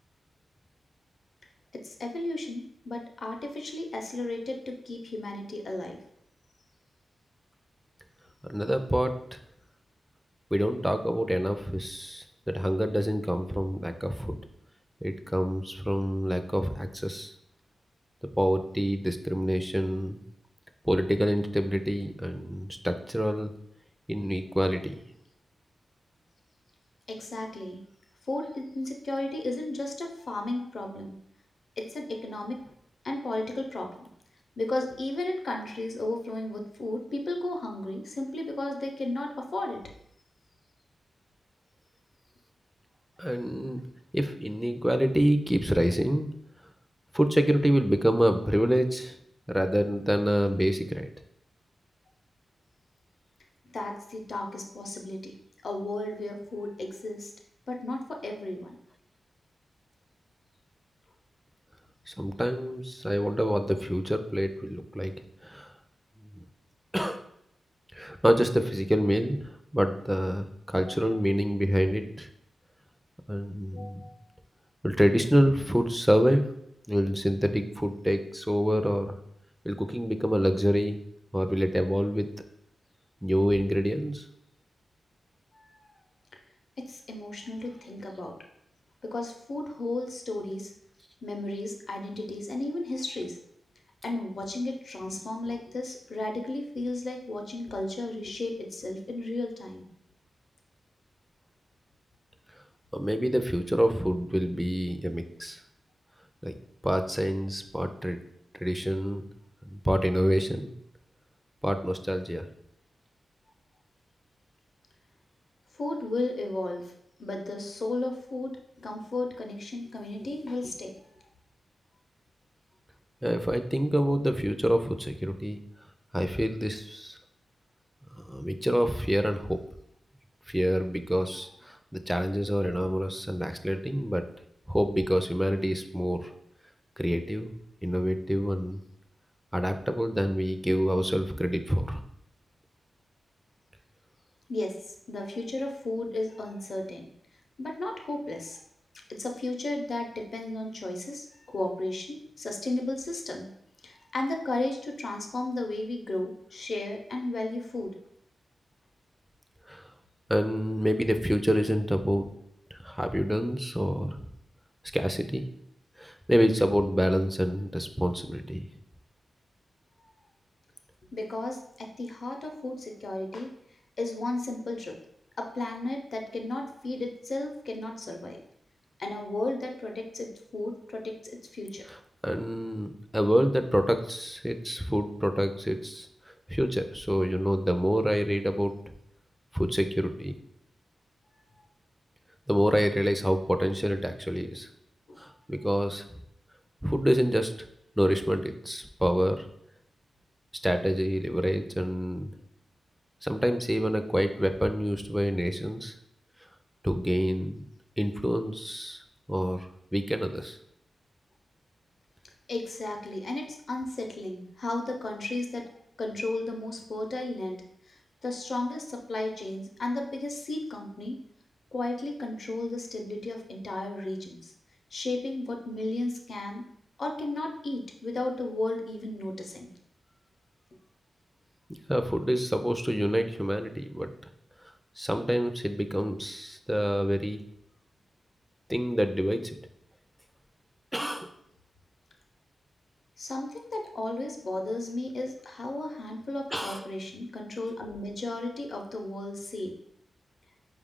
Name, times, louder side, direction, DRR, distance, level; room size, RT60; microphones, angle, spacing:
voice 1, 1.7-6.0 27.1-27.8 28.2-31.1 31.8-32.6 33.0-34.1 34.6-39.8 53.6-55.4 55.6-57.3 57.7-58.8 70.8-70.9 73.7-74.2 85.5-85.8 86.8-88.4 89.0-90.7 91.2-93.4 94.0-99.9 115.7-116.9 117.2-121.2 144.5-147.1 147.6-148.6 149.1-153.5 153.8-158.0 171.1-173.5 174.0-175.0 175.4-178.4 179.0-181.8 195.1-195.2 212.5-215.7 216.0-221.2 221.7-224.5 224.9-226.7 227.0-229.7 243.2-249.7, left 2 dB, 65° left, 2 dB, 0.7 m, -34 dB
voice 2, 8.5-9.4 10.5-14.4 15.0-17.3 18.4-20.2 20.8-23.5 24.1-25.0 43.2-43.8 44.1-46.3 47.1-49.2 49.5-51.1 62.1-65.1 65.4-65.7 66.4-66.5 66.9-67.2 67.9-72.3 73.3-74.0 74.8-76.5 76.9-79.2 79.6-81.0 81.3-82.3 83.2-84.2 102.9-105.6 106.4-106.5 106.8-108.2 108.6-109.3 109.7-110.7 111.6-112.5 123.2-125.6 126.1-127.2 128.1-129.6 130.5-131.8 132.1-134.2 134.7-136.3 137.0-137.5 137.8-138.8 139.5-142.0 159.7-159.8 160.3-162.3 162.7-164.3 164.9-165.4 166.0-168.7 182.2-188.7 189.5-190.3 192.5-194.7 195.2-196.0 196.8-197.7 198.0-199.5 200.6-202.3 203.2-205.9 206.8-207.6 208.0-209.0 209.3-210.6 231.9-234.1 235.0-237.4 238.7-239.6 240.9-241.3 246.5-246.8, equal, 5° right, 7 dB, 0.5 m, -27 dB
4.7 x 2.4 x 3.6 m, 0.74 s
cardioid pair, 45°, 0 cm